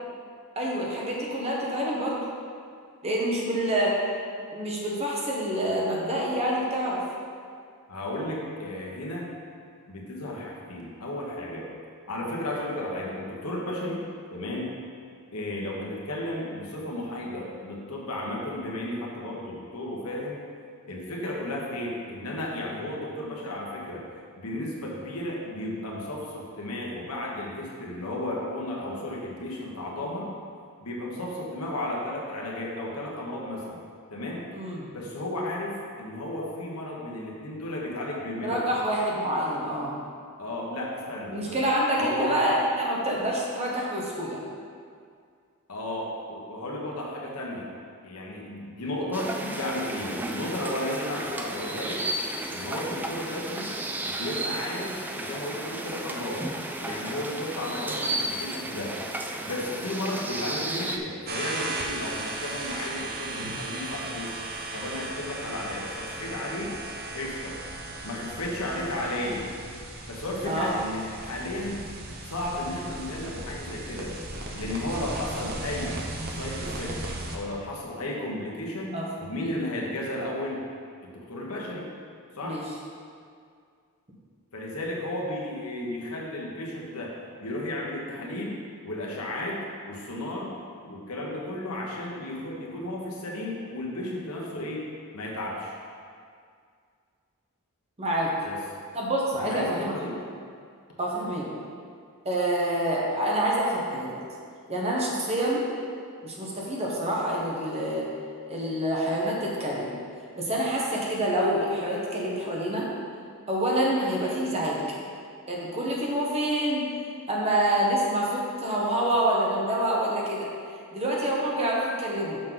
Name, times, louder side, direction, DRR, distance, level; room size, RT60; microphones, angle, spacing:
voice 1, 0.6-2.2 3.0-4.0 4.5-7.0 34.5-34.9 38.4-39.9 41.3-44.4 70.4-70.7 78.9-79.5 82.4-82.6 98.0-98.3 98.9-99.9 101.0-101.5 102.2-104.2 104.7-105.7 106.2-108.1 108.5-110.0 110.4-112.9 113.5-114.8 115.5-116.8 117.3-120.5 120.9-122.4, right 1 dB, 30° right, -4 dB, 1.1 m, -27 dB
voice 2, 7.9-9.3 9.9-11.7 12.1-14.0 14.3-14.7 15.3-20.4 20.8-24.0 24.4-30.3 30.8-33.8 34.1-34.5 34.9-38.7 40.4-41.6 42.0-42.4 45.7-47.7 48.0-52.0 52.5-53.7 54.0-56.5 56.8-59.0 59.4-64.3 64.7-66.8 67.1-67.6 68.0-69.5 70.1-71.8 72.2-74.1 74.5-76.0 76.3-77.0 77.3-80.7 81.0-81.9 82.3-82.6 84.5-90.5 90.8-94.9 95.1-95.7 98.4-98.6 99.3-100.2, left 1 dB, 85° left, -2 dB, 1.2 m, -34 dB
sound 1, 49.1-61.0, right 1 dB, 10° right, 0.3 m, -33 dB
sound 2, 61.2-77.4, right 2 dB, 45° right, 0.7 m, -36 dB
6.5 x 6.0 x 3.9 m, 2.2 s
head